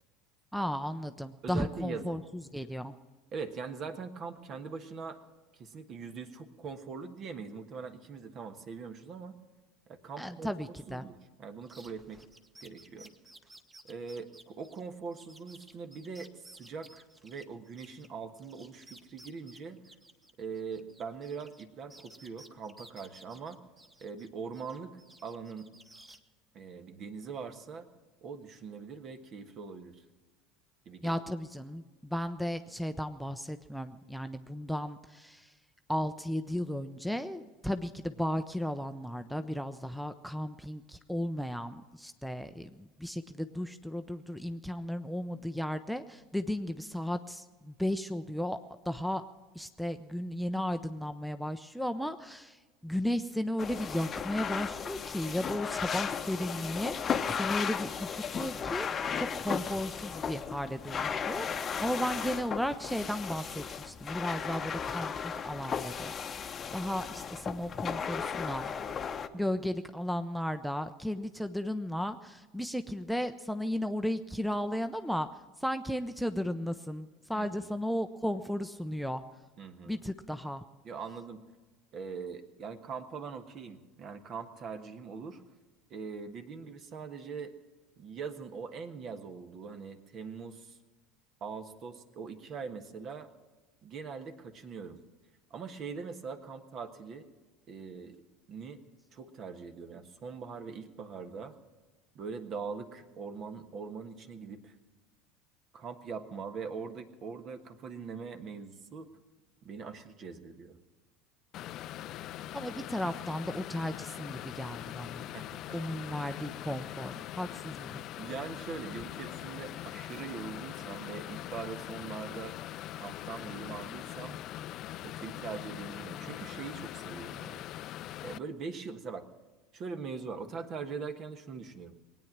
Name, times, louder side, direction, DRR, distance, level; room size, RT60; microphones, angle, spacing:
voice 1, 0.5-2.9 10.2-11.0 31.0-35.5 35.9-48.6 48.8-49.2 49.5-66.1 66.4-68.7 69.3-75.3 75.6-79.2 79.9-80.6 112.5-115.2 115.7-118.0, equal, ahead, 10 dB, 0.7 m, -35 dB
voice 2, 1.4-2.2 3.3-5.2 5.5-9.3 9.9-10.5 10.9-12.2 12.6-13.1 13.8-19.8 20.4-23.6 24.0-25.7 26.5-27.9 28.2-29.9 30.8-31.1 69.3-69.4 77.3-77.7 79.6-80.0 80.8-81.4 81.9-85.4 85.9-87.5 88.0-90.8 91.4-93.3 93.8-95.0 95.5-97.3 97.7-98.2 98.5-98.8 99.1-101.6 102.1-104.7 105.7-109.1 109.6-110.8 115.3-115.6 117.1-117.2 118.2-122.6 122.9-124.4 125.0-127.7 128.2-129.3 129.7-131.9, right 5 dB, 45° right, 9 dB, 1.4 m, -42 dB
sound 1, 11.6-18.1 18.4-21.6 21.9-24.3 24.5-26.2, right 1 dB, 15° right, 1.2 m, -56 dB
sound 2, 53.6-69.3, left 7 dB, 35° left, 0.9 m, -35 dB
Fan Hum, 111.5-128.4, left 13 dB, 50° left, 0.4 m, -42 dB
20.5 x 9.4 x 7.3 m, 1.3 s
hypercardioid pair, 70°, 0 cm